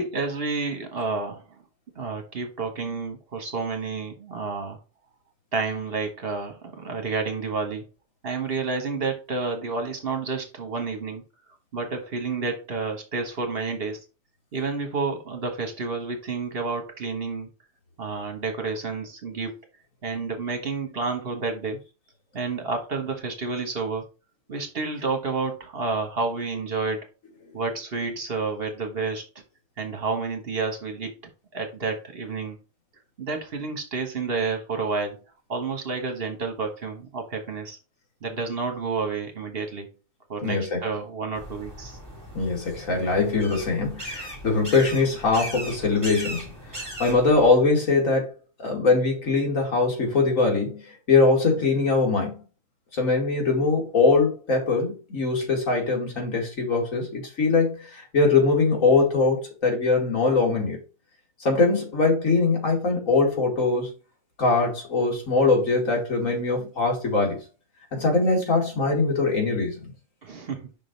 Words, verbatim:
As we uh, uh, keep talking for so many uh, time, like uh, regarding Diwali, I am realizing that uh, Diwali is not just one evening, but a feeling that uh, stays for many days. Even before the festival, we think about cleaning, uh, decorations, gift, and making plan for that day. And after the festival is over, we still talk about uh, how we enjoyed, what sweets uh, were the best, and how many diyas we lit at that evening. That feeling stays in the air for a while, almost like a gentle perfume of happiness that does not go away immediately for Yes, next ex- uh, one or two weeks. yes, exactly. I feel the same. The preparation is half of the celebration. My mother always say that uh, when we clean the house before Diwali, we are also cleaning our mind. So when we remove all paper, useless items, and dusty boxes, it feel like we are removing all thoughts that we are no longer need. Sometimes while cleaning, I find old photos, cards, or small objects that remind me of past Diwalis, and suddenly I start smiling without any reason.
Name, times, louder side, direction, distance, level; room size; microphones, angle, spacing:
voice 1, 0.0-1.6 1.9-4.8 5.5-7.8 8.2-11.2 11.7-14.0 14.5-17.5 18.0-19.5 20.0-21.8 22.3-24.1 24.5-27.1 27.5-29.3 29.8-31.1 31.5-32.6 33.2-35.2 35.5-37.8 38.2-39.9 40.3-42.0 70.2-70.7, right 4 dB, 50° right, 1.5 m, -30 dB
voice 2, 40.4-40.8 42.3-46.5 46.7-48.3 48.6-50.8 51.1-52.4 53.0-60.8 61.4-63.9 64.4-67.4 67.9-69.8, left 3 dB, 85° left, 2.5 m, -22 dB
sound 1, 41.3-47.5, right 1 dB, 20° right, 2.3 m, -38 dB
5.5 x 3.9 x 5.1 m
omnidirectional pair, 1.4 m